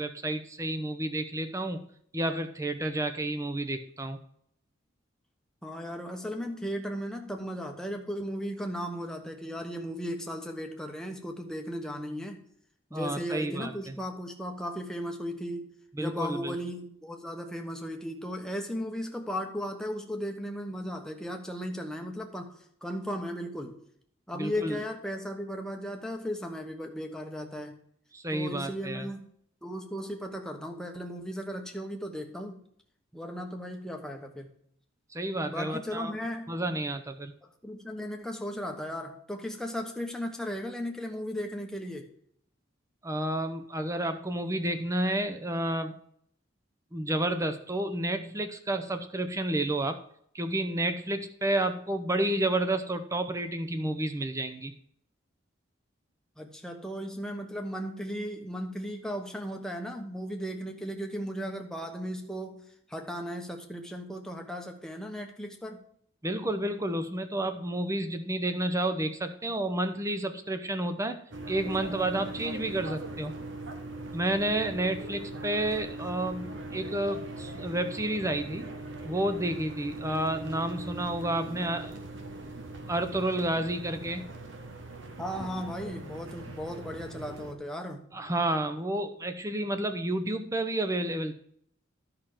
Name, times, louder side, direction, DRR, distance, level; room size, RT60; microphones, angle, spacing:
voice 1, 0.0-1.8 2.1-4.2 12.9-13.9 15.9-16.6 24.3-24.8 28.1-29.1 35.1-36.2 36.5-37.3 43.0-45.9 46.9-50.0 50.3-54.7 66.2-71.2 71.5-73.3 74.1-78.7 79.0-82.0 82.9-84.2 88.1-91.3, right 1 dB, 15° right, 8 dB, 0.7 m, -30 dB
voice 2, 5.6-12.4 12.9-15.7 16.0-22.5 22.8-23.8 24.3-27.7 28.3-29.2 29.6-32.6 33.1-34.5 35.4-36.6 37.4-42.1 56.4-62.6 62.9-65.8 85.2-88.1, equal, 5° left, 3 dB, 1.1 m, -36 dB
sound 1, 71.3-87.5, right 2 dB, 70° right, 1.2 m, -40 dB
11.0 x 5.9 x 5.0 m, 0.66 s
head